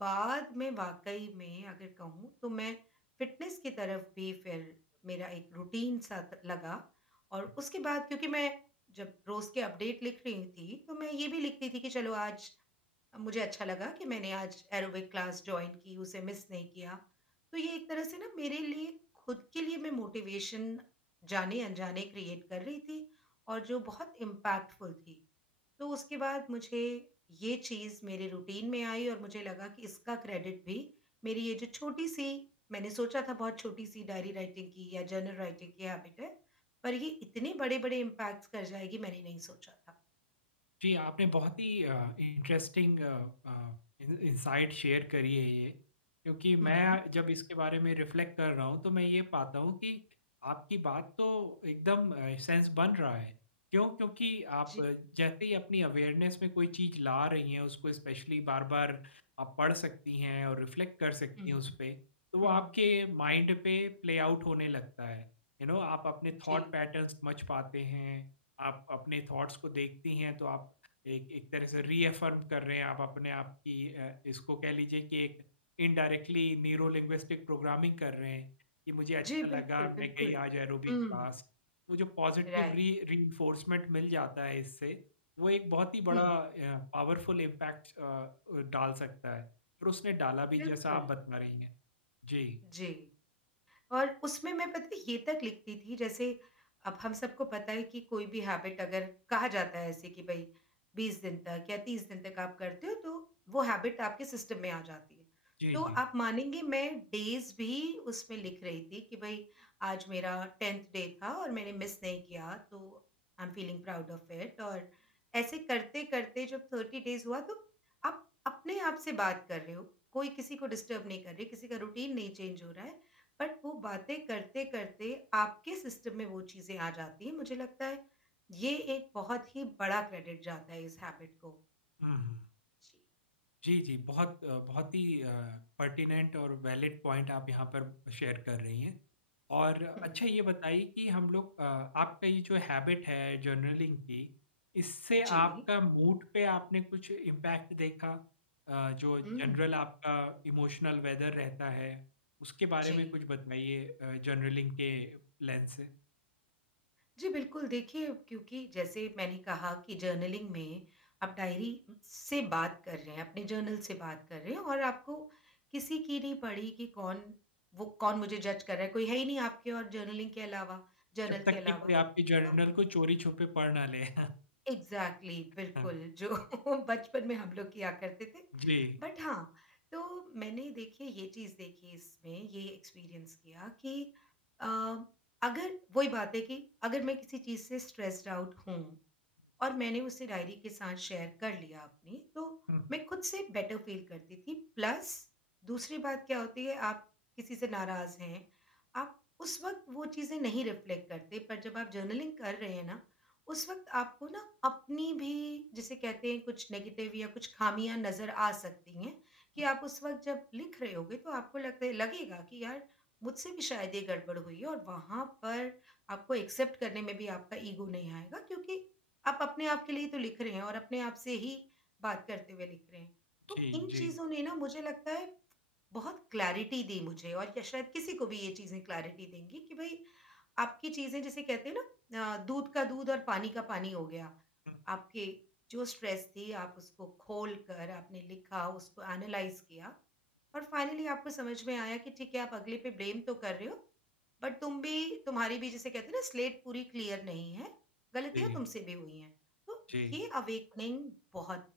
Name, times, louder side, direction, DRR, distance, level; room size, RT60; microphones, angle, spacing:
voice 1, 0.0-2.8 3.2-4.7 5.0-6.8 7.3-8.5 8.9-12.5 13.1-17.0 17.5-18.9 19.3-20.8 21.2-23.0 23.5-25.2 25.8-27.0 27.3-30.8 31.2-32.4 32.7-36.3 36.8-39.7 46.6-47.0 54.7-54.8 61.4-61.7 62.4-62.7 66.5-66.7 79.2-80.4 80.9-81.3 82.5-82.8 86.1-86.3 90.5-91.1 92.6-93.1 93.9-96.3 96.8-100.5 100.9-103.2 103.5-105.2 105.7-113.0 113.4-114.8 115.3-117.4 118.0-118.1 118.6-119.8 120.1-122.9 123.4-128.0 128.5-131.6 140.0-140.2 145.2-145.6 149.2-149.6 152.8-153.1 157.2-160.8 161.2-161.8 162.1-165.4 165.7-167.3 167.7-170.8 171.1-171.9 172.4-172.5 174.7-178.4 179.0-184.1 184.6-185.1 185.4-189.0 189.6-192.5 192.9-195.2 195.6-197.0 197.5-198.4 198.9-199.1 199.4-203.0 203.5-212.8 213.2-215.7 216.1-218.8 219.2-221.6 222.0-223.1 223.7-225.3 225.9-231.8 232.1-234.3 234.9-235.4 235.7-239.9 240.5-243.7 244.4-247.7 248.1-249.3 249.7-249.8 250.1-251.6, equal, ahead, 4 dB, 2.2 m, -39 dB
voice 2, 40.8-43.7 44.0-45.7 46.2-50.0 50.4-53.3 53.7-62.0 62.3-65.2 65.6-68.2 68.6-70.6 71.0-75.3 75.8-78.4 78.9-81.3 81.9-85.0 85.4-89.4 89.8-91.7 92.2-92.6 105.6-106.0 132.0-132.4 133.6-138.9 139.5-144.3 144.7-148.2 148.7-152.0 152.4-155.9 171.3-174.3 175.8-175.9 178.5-179.0 192.7-192.8 223.6-224.1 234.7-234.8 248.3-248.6 249.9-250.1, left 3 dB, 90° left, 13 dB, 0.7 m, -32 dB
10.0 x 7.9 x 2.3 m, 0.33 s
figure-of-eight pair, 90°, 6 cm